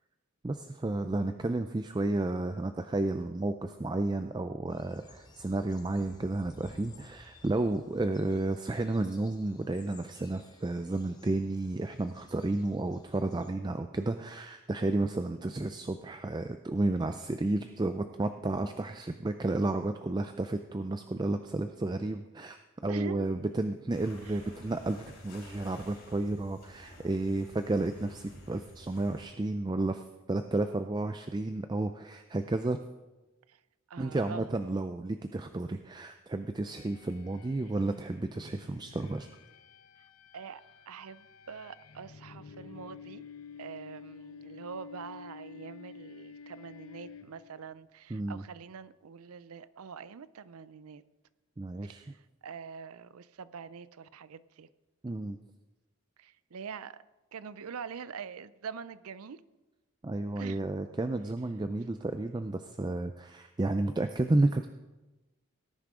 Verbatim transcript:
بس فاللي هنتكلم فيه شوية، هنتخيل موقف معين أو آه، سيناريو معين كده هنبقى فيه. لو آه، صحينا من النوم ولقينا نفسنا في زمن تاني احنا مختارينه أو اتفرض علينا أو كده. تخيلي مثلا تصحي الصبح، آه، تقومي من على السرير بتمطع، أفتح الشباك ألاقي العربيات كلها اختفت والناس كلها لابسة لبس غريب. او بتنتقل بتتنقل بتكنولوجيا، العربيات طايره. إيه، فجاه لقيت نفسي في ألف وتسعمية وعشرين ولا في ثلاثة آلاف وأربعة وعشرين او هكذا. انت عامه اه. لو ليكي تختاري، تحبي تصحي في الماضي ولا تحبي تصحي في المستقبل؟ آه، احب اصحى في الماضي، آم، اللي هو بقى ايام التمانينات مثلا، او امم. خلينا نقول ال- اه ايام التمانينات، ماشي. آه، والسبعينات والحاجات دي، امم. اللي هي كانوا بيقولوا عليها ال- الزمن الجميل. ايوه، هي كانت زمن جميل تقريبا، بس آه، يعني متاكده انك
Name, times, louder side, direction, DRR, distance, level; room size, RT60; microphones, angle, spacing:
voice 1, 0.4-22.6 22.8-32.8 34.0-39.3 48.1-48.4 51.6-52.0 55.0-55.4 60.0-64.7, right 2 dB, 20° right, 8 dB, 0.3 m, -32 dB
sound 1, 4.7-13.5, left 2 dB, 20° left, 0.9 m, -56 dB
voice 2, 15.3-15.9 22.9-23.3 24.3-24.4 26.9-27.0 33.5-33.6 33.9-34.5 40.3-43.3 43.6-51.0 51.8-54.7 56.2-57.0 57.3-59.4 60.4-60.6, right 6 dB, 85° right, 16 dB, 0.5 m, -45 dB
sound 2, 23.9-29.3, left 2 dB, 50° left, 4.0 m, -52 dB
sound 3, 36.7-47.7, left 6 dB, 85° left, 0.7 m, -50 dB
18.0 x 10.5 x 3.7 m, 1.1 s
head